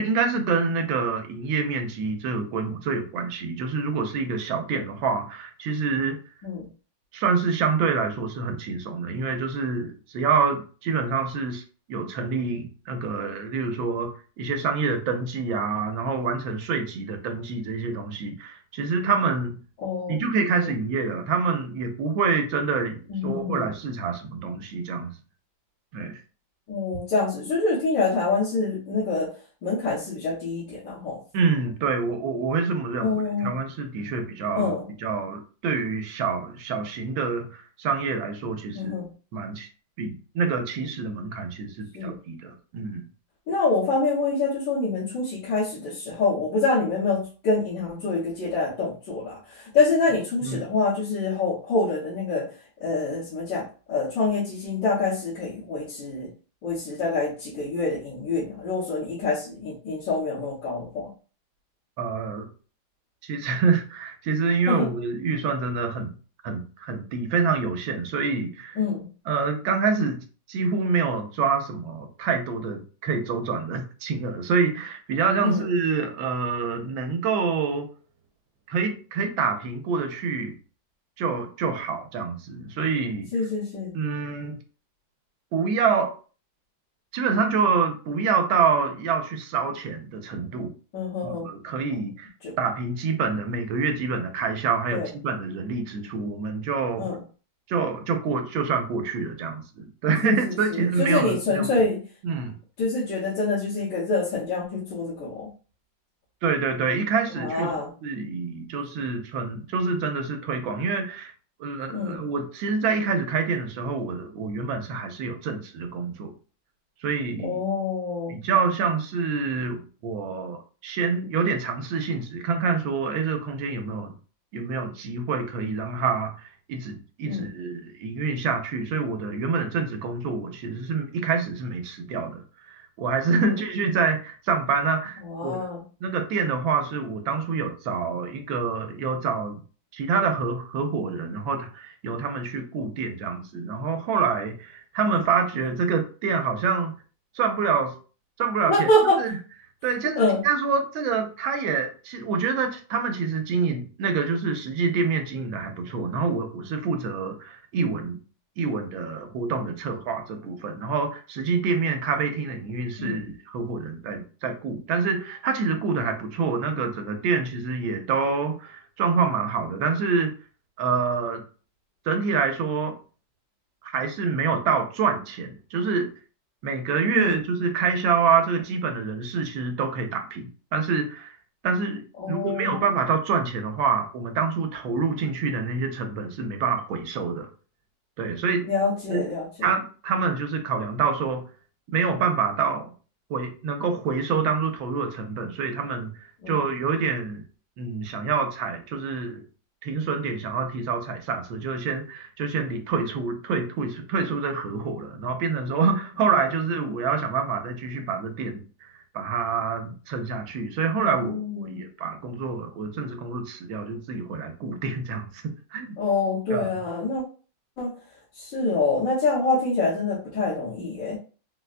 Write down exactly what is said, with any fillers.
应该是跟那个营业面积这个规模这有关系。就是如果是一个小店的话，其实算是相对来说是很轻松的，因为就是只要基本上是有成立那个，例如说一些商业的登记啊，然后完成税籍的登记这些东西，其实他们你就可以开始营业了，他们也不会真的说会来视察什么东西这样子。对，嗯，这样子，所以说听起来台湾是那个门槛是比较低一点的吼。嗯，对，我我我会这么认为，台湾是的确比较比较对于小小型的商业来说，其实蛮比那个起始的门槛其实是比较低的。嗯，那我方便问一下，就说你们初期开始的时候，我不知道你们有没有跟银行做一个借贷的动作啦。但是那你初始的话，就是后后的的那个呃怎么讲呃创业基金大概是可以维持维持大概几个月的营运啊？如果说你一开始营营收没有那么高的话，呃，其实其实因为我们的预算真的很很很低，非常有限，所以嗯呃刚开始几乎没有抓什么太多的可以周转的金额，所以比较像是、嗯、呃能够可以可以打平过得去就就好这样子，所以是是是嗯不要基本上就不要到要去烧钱的程度，嗯哼、呃，可以打平基本的每个月基本的开销，还有基本的人力支出，我们就、嗯、就就过就算过去了这样子，对，所以其实没有，就是你纯粹嗯，就是觉得真的就是一个热忱这样去做这个哦。对对对，一开始确实是以就是纯就是真的是推广，因为。呃、嗯，我其实，在一开始开店的时候，我的我原本是还是有正职的工作，所以比较像是我先有点尝试性质，看看说，哎，这个空间有没有有没有机会可以让它一直一直营运下去，所以我的原本的正职工作，我其实是一开始是没辞掉的。我还是继续在上班呢。我那个店的话，是我当初有找一个有找其他的合合伙人，然后由他们去顾店这样子，然后后来他们发觉这个店好像赚不了赚不了钱，就是对，就是应该说这个他也其实我觉得他们其实经营那个就是实际店面经营的还不错，然后我我是负责艺文。艺文的活动的策划这部分，然后实际店面咖啡厅的营运是合伙人在在顾，但是他其实顾的还不错，那个整个店其实也都状况蛮好的，但是呃整体来说还是没有到赚钱，就是每个月就是开销啊，这个基本的人事其实都可以打平，但是但是如果没有办法到赚钱的话，我们当初投入进去的那些成本是没办法回收的。对，所以了解了解，他他们就是考量到说没有办法到回能够回收当初投入的成本，所以他们就有一点嗯想要踩就是停损点，想要提早踩刹车，就先就先离退出退退出退出这合伙了，然后变成说后来就是我要想办法再继续把这店把它撑下去，所以后来我我也把工作我的正职工作辞掉，就自己回来顾店这样子。哦，对啊，那。嗯，是哦，那这样的话听起来真的不太容易耶。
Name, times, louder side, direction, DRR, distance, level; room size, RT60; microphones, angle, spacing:
voice 1, 0.0-6.2 7.1-11.6 11.9-14.1 14.4-19.6 20.1-25.1 25.9-26.2 31.3-34.7 35.0-39.0 39.3-39.7 40.0-43.1 50.4-50.7 62.0-62.5 63.2-66.1 66.4-68.8 69.3-77.9 78.7-80.6 81.2-83.3 83.9-84.6 85.5-86.1 87.1-90.7 91.2-92.3 92.6-97.1 97.7-101.7 102.2-102.5 106.4-111.3 111.6-116.3 117.0-117.6 118.3-124.1 124.5-135.7 136.0-139.6 139.9-147.0 147.3-147.9 148.4-148.9 149.2-149.4 149.8-158.2 158.6-170.3 170.8-171.4 172.1-173.0 173.8-176.1 176.6-181.4 181.6-187.5 188.2-188.7 189.1-189.2 189.6-191.4 191.9-192.9 193.3-196.1 196.5-197.4 197.8-199.4 199.8-216.0 216.5-216.8, right 5 dB, 85° right, 5 dB, 1.4 m, -26 dB
voice 2, 19.8-20.1 20.6-20.7 23.1-23.7 26.7-29.3 29.6-31.2 33.0-33.5 34.6-34.8 38.8-39.1 41.9-42.1 43.5-52.5 52.8-56.3 56.6-61.1 64.7-64.9 68.8-69.1 75.4-75.6 83.3-83.9 90.9-91.5 92.4-92.6 94.9-95.1 97.0-97.2 100.2-102.0 102.8-105.5 107.4-107.9 111.9-112.3 117.4-118.4 127.2-127.5 133.4-133.5 135.2-135.8 145.1-145.2 148.7-149.2 150.0-150.4 163.0-163.2 177.1-177.3 182.2-182.8 188.6-189.5 196.4-196.6 211.0-211.8 216.0-217.2 217.8-217.9 218.4-221.2, left 3 dB, 70° left, -10 dB, 1.8 m, -26 dB
4.0 x 2.2 x 2.4 m, 0.37 s
omnidirectional pair, 2.1 m